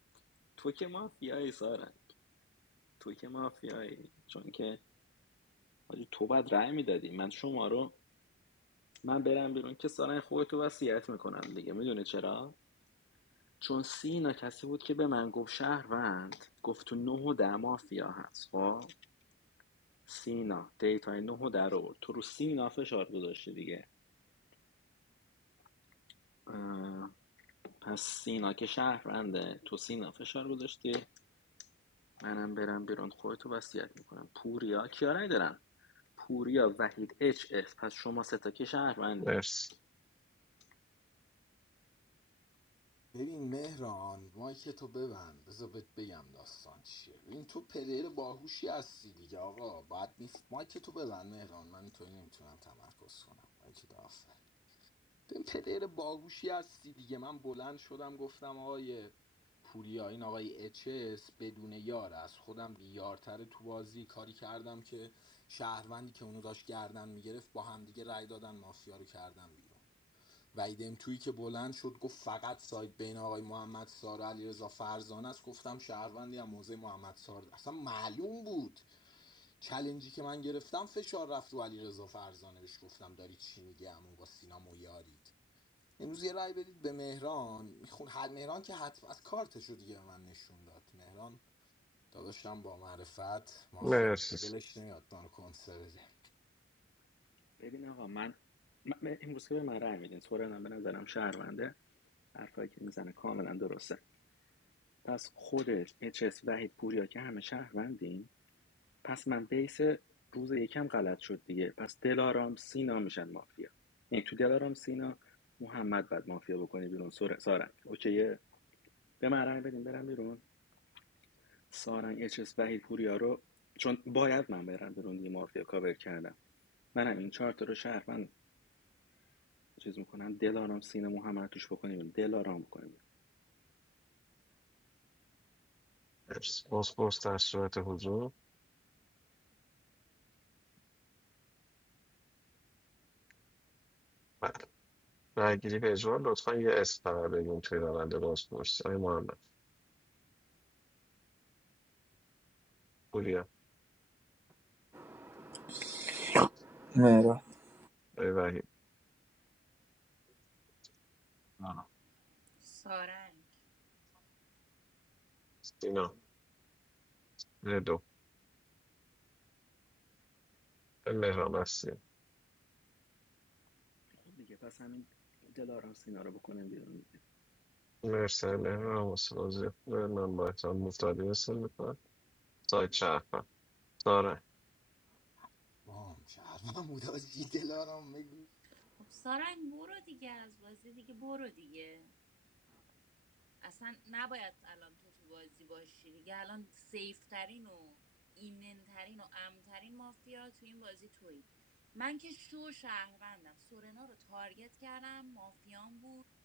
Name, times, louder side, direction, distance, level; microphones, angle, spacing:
voice 1, 0.6-1.9 3.0-4.8 5.9-8.0 9.0-12.5 13.6-18.9 20.1-23.8 26.5-27.1 27.6-31.1 32.2-35.6 36.2-39.3 97.6-98.3 98.8-101.7 102.3-104.0 105.0-108.3 109.0-110.0 110.3-113.7 114.1-115.2 115.6-118.4 119.2-120.4 121.7-123.4 123.8-126.3 126.9-128.3 129.8-133.0 174.3-175.0 175.6-177.0, left 4 dB, 70° left, 0.7 m, -36 dB
voice 2, 39.2-39.7 93.8-94.5 136.3-138.3 144.4-144.6 145.4-149.3 153.1-153.5 158.2-158.6 161.6-161.8 165.8-166.1 167.6-168.0 171.1-172.0 178.0-182.0 182.7-183.4 184.0-184.4, equal, ahead, 1.6 m, -34 dB
voice 3, 43.1-54.4 55.3-59.1 59.6-69.8 70.2-85.2 86.0-91.4 92.1-96.1 185.4-185.5 185.9-188.5, left 2 dB, 25° left, 2.6 m, -45 dB
voice 4, 154.9-157.5, right 1 dB, 15° right, 0.9 m, -29 dB
voice 5, 162.6-163.5 188.7-192.1 193.6-198.0 198.4-201.4 201.9-206.2, right 4 dB, 45° right, 3.2 m, -48 dB
head